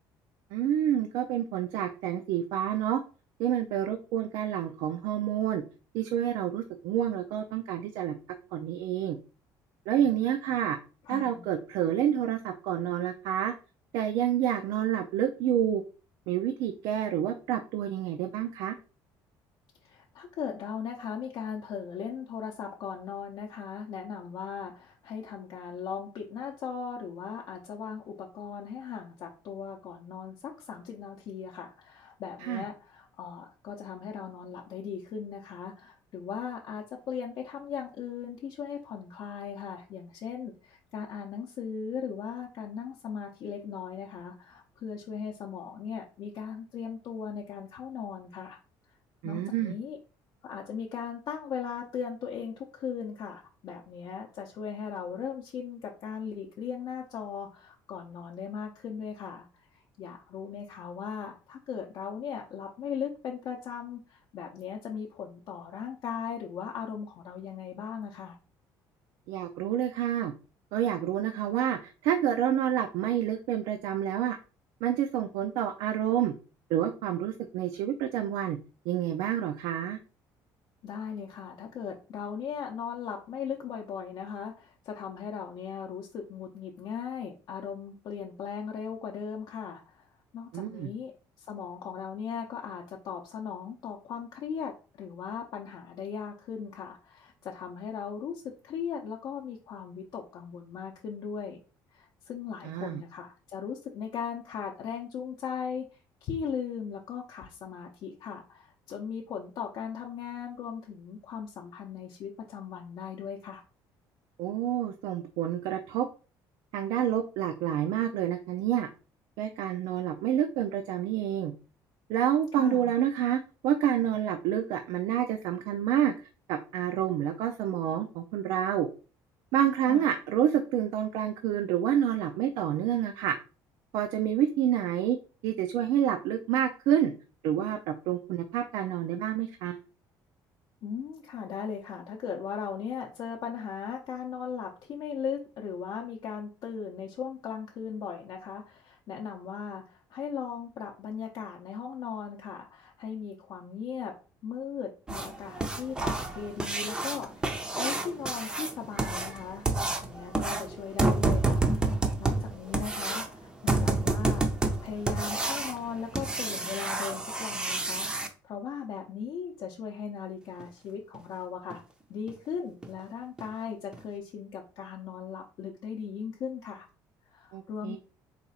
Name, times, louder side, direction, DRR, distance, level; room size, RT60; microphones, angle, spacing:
voice 1, 0.5-3.0 3.4-5.6 5.9-8.2 8.5-9.2 9.9-10.8 11.1-13.5 13.9-15.8 16.3-18.7 32.4-32.6 49.2-49.8 69.3-70.3 70.7-74.4 74.8-76.3 76.7-78.6 78.9-80.0 90.5-90.9 102.6-103.0 114.4-116.1 116.7-118.9 119.4-121.5 122.1-126.1 126.5-128.9 129.5-133.3 133.9-135.2 135.4-137.1 137.4-139.8 160.4-160.6 177.5-178.0, right 10 dB, 90° right, 6 dB, 0.4 m, -28 dB
voice 2, 11.1-11.5 19.8-48.6 49.2-50.0 50.4-68.4 80.8-90.1 90.3-91.1 91.4-101.6 101.9-113.6 122.5-122.9 129.8-130.0 140.8-154.2 154.4-161.9 162.2-171.8 172.1-176.9 177.3-178.0, left 7 dB, 50° left, 0 dB, 0.5 m, -38 dB
sound 1, 155.1-168.3 170.6-170.7 171.1-171.2 171.7-171.8 172.3-172.4 172.8-173.0 173.4-173.5 173.9-174.0, right 2 dB, 10° right, 0.5 m, -29 dB
4.1 x 2.4 x 4.0 m, 0.35 s
cardioid pair, 160°, 8 cm